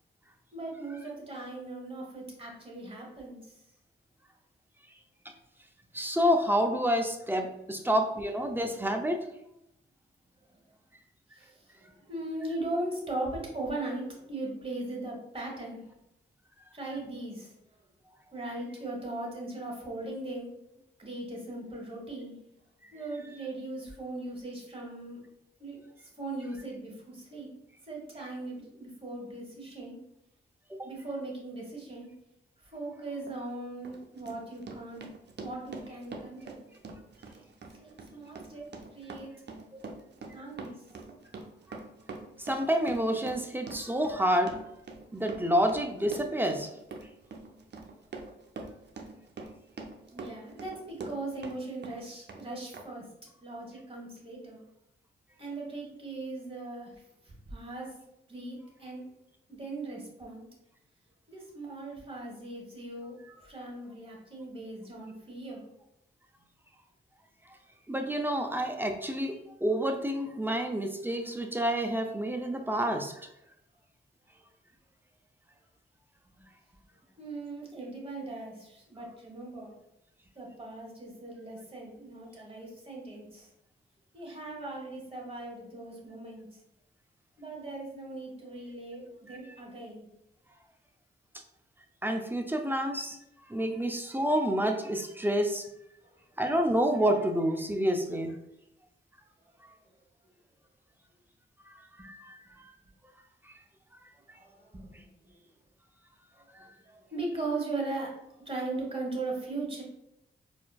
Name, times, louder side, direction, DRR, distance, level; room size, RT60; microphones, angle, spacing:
voice 1, 0.5-3.4 11.3-15.9 16.7-17.5 18.3-20.5 21.0-22.4 22.9-25.2 25.6-25.8 26.2-27.5 27.9-30.0 30.8-32.1 32.7-35.1 35.4-36.7 37.8-38.6 38.9-39.3 40.3-40.7 50.1-53.0 53.4-54.6 55.4-56.9 57.3-57.9 58.3-59.0 59.5-60.5 61.3-63.1 63.4-65.7 76.4-76.5 77.2-79.7 80.3-83.5 84.1-86.5 87.4-90.1 102.5-102.6 104.4-105.0 106.4-109.8, right 2 dB, 25° right, -1 dB, 1.5 m, -39 dB
voice 2, 5.9-9.3 30.7-30.9 42.4-44.6 45.1-46.7 67.9-73.1 92.0-93.2 93.5-95.7 96.4-98.4 101.7-102.3 103.5-103.6, equal, 10° right, 4 dB, 0.5 m, -28 dB
Run, 33.2-33.4 33.8-51.6 51.8-52.4 52.7-52.8, right 3 dB, 55° right, 0.6 m, -44 dB
4.2 x 2.6 x 2.3 m, 0.82 s
cardioid pair, 45°, 20 cm